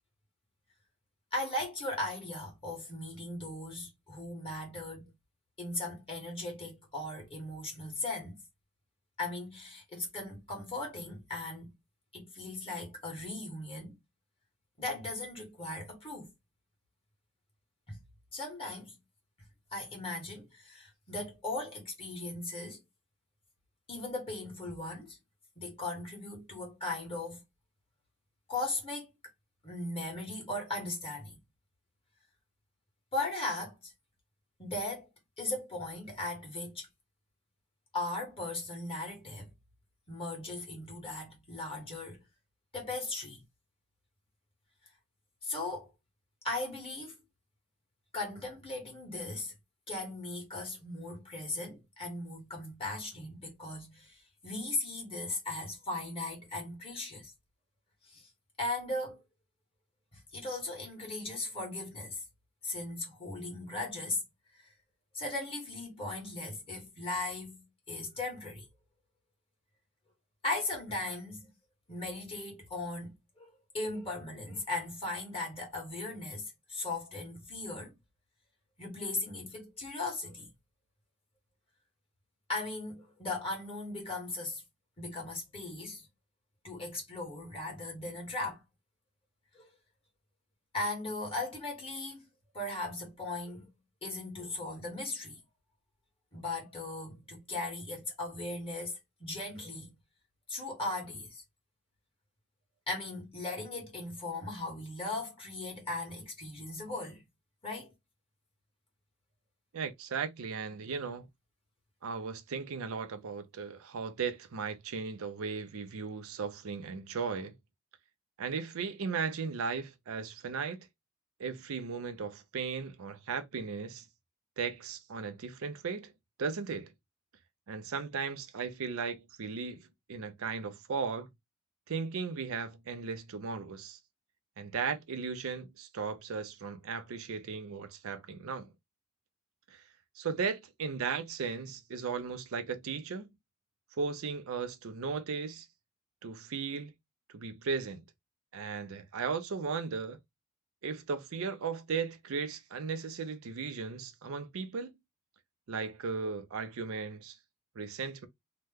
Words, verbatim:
I like your idea of meeting those who mattered in some energetic or emotional sense. I mean, it's con- comforting and it feels like a reunion that doesn't require a proof. Sometimes I imagine that all experiences, even the painful ones, they contribute to a kind of cosmic memory or understanding. Perhaps death is a point at which our personal narrative merges into that larger tapestry. So, I believe contemplating this can make us more present and more compassionate because we see this as finite and precious. And uh, it also encourages forgiveness, since holding grudges suddenly feel pointless if life is temporary. I sometimes meditate on impermanence and find that the awareness softens fear, replacing it with curiosity. I mean, the unknown becomes a s- become a space to explore rather than a trap. And uh, ultimately, perhaps the point isn't to solve the mystery, but uh, to carry its awareness gently through our days. I mean, letting it inform how we love, create, and experience the world, right? Yeah, exactly. And you know, I was thinking a lot about uh, how death might change the way we view suffering and joy. And if we imagine life as finite, every moment of pain or happiness takes on a different weight, doesn't it? And sometimes I feel like we live in a kind of fog, thinking we have endless tomorrows. And that illusion stops us from appreciating what's happening now. So, death in that sense is almost like a teacher, forcing us to notice, to feel, to be present. And I also wonder if the fear of death creates unnecessary divisions among people, like uh, arguments, resentment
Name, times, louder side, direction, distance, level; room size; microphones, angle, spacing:
voice 1, 1.3-5.1 5.6-8.4 9.2-11.7 12.1-14.0 14.8-16.3 17.9-18.0 18.3-19.0 19.7-22.8 23.9-25.2 25.6-27.4 28.5-29.1 29.6-31.4 33.1-33.9 34.6-35.1 35.4-36.9 37.9-39.5 40.1-42.2 42.7-43.4 45.4-45.9 46.4-47.2 48.1-49.5 49.9-57.3 58.0-58.3 58.6-59.2 60.1-62.2 62.6-64.2 64.5-64.7 65.1-68.6 70.4-71.4 71.9-78.0 78.8-80.5 82.5-84.6 85.0-86.1 86.6-88.6 89.5-89.7 90.7-92.3 92.5-93.7 94.0-95.4 96.3-100.0 100.5-101.4 102.9-107.2 107.6-107.9, left 2 dB, 25° left, 1.3 m, -38 dB
voice 2, 109.7-111.3 112.0-117.5 118.4-120.8 121.4-124.0 124.6-126.1 126.4-126.9 127.7-131.3 131.9-134.0 134.6-138.7 139.7-139.8 140.2-143.3 144.0-145.7 146.2-146.9 147.3-148.0 148.5-150.2 150.8-154.9 155.7-157.4 157.8-158.3, right 5 dB, 80° right, 0.5 m, -36 dB
2.9 x 2.1 x 3.4 m
head